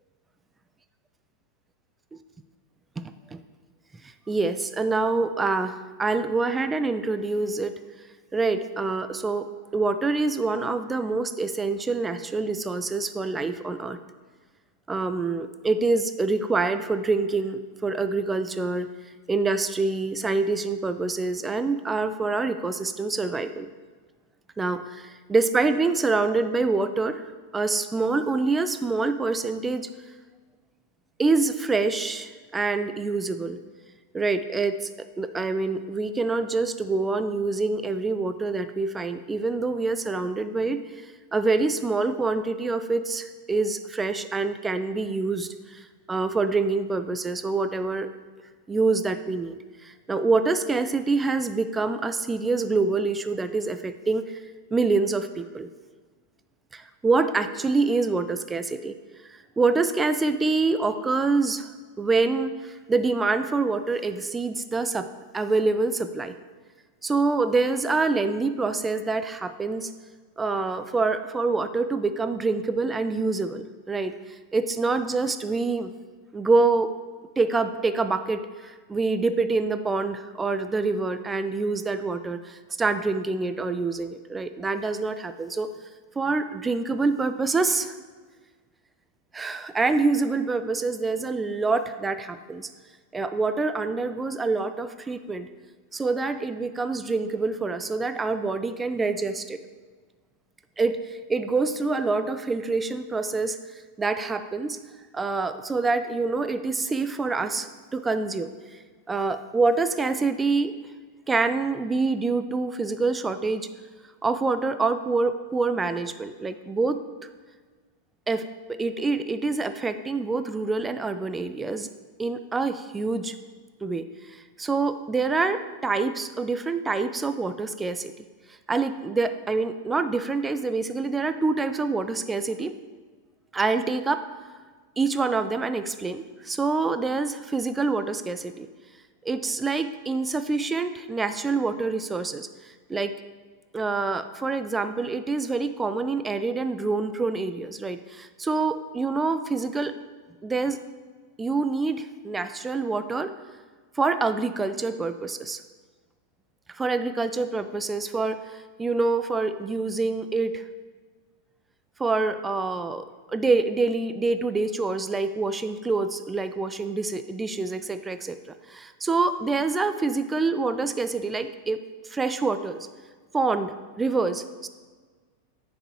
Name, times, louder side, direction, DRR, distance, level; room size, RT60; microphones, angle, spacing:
voice 1, 3.0-3.4 4.3-7.7 8.3-9.5 9.7-14.0 14.9-18.9 19.3-23.7 24.6-27.2 27.5-29.9 31.2-33.6 34.1-34.9 35.2-48.1 48.7-54.2 54.7-55.7 56.7-58.9 59.2-61.7 62.0-65.1 65.3-66.3 67.0-69.9 70.4-75.9 76.3-76.9 77.4-85.7 86.2-87.9 89.3-92.7 93.1-95.5 95.9-99.6 100.8-104.8 105.1-108.8 109.1-110.7 111.3-113.7 114.2-117.0 118.3-118.4 118.8-121.9 122.2-123.3 123.8-128.1 128.7-132.7 133.5-134.2 135.0-138.7 139.2-143.1 143.7-149.9 150.4-150.8 151.4-153.3 154.0-155.6 156.7-160.6 162.0-168.4 168.7-171.8 172.0-172.9 173.3-174.7, right 3 dB, 15° right, 10 dB, 0.3 m, -26 dB
9.7 x 5.2 x 3.0 m, 1.5 s
figure-of-eight pair, 90°, 0 cm